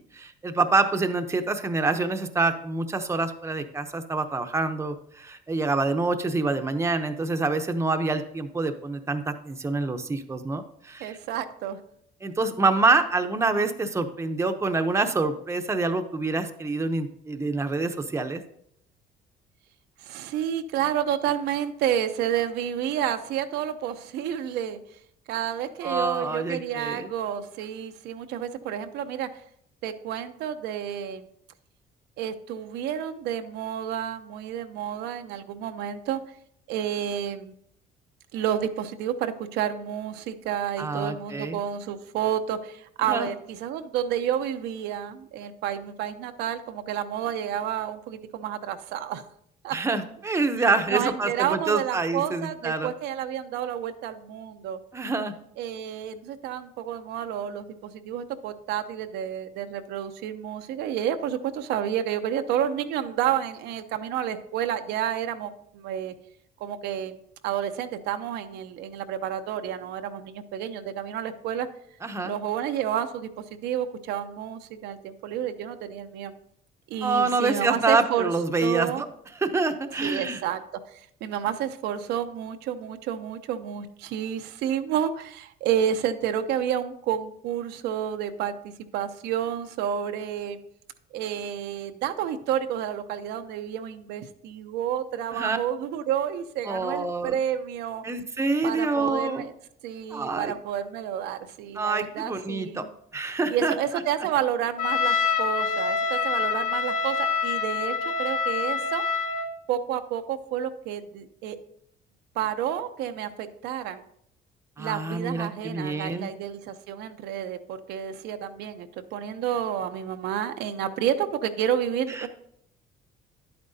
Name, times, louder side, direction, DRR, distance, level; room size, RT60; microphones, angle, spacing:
voice 1, 0.0-11.2 12.2-18.4 25.8-27.1 40.8-41.6 43.0-43.3 49.7-52.9 54.9-55.3 72.0-72.3 77.0-79.1 79.4-80.4 95.3-95.6 96.7-97.4 98.0-99.4 100.1-100.5 101.7-102.8 103.1-103.7 114.8-116.3 122.1-122.3, right 3 dB, 15° right, 7 dB, 0.7 m, -26 dB
voice 2, 11.0-11.8 20.0-24.8 25.3-29.4 29.8-31.3 32.2-36.3 36.7-37.5 38.3-49.2 49.6-49.8 50.9-54.8 55.6-66.1 66.6-71.7 72.2-76.3 76.9-78.3 78.6-79.0 80.0-80.6 80.9-90.6 91.1-98.0 98.6-99.5 99.8-102.9 103.5-109.0 109.7-111.6 112.4-114.0 114.8-122.3, right 10 dB, 85° right, 8 dB, 0.7 m, -30 dB
Trumpet, 104.8-109.5, left 5 dB, 50° left, 1.3 m, -26 dB
10.5 x 8.7 x 2.7 m, 0.71 s
cardioid pair, 110°, 17 cm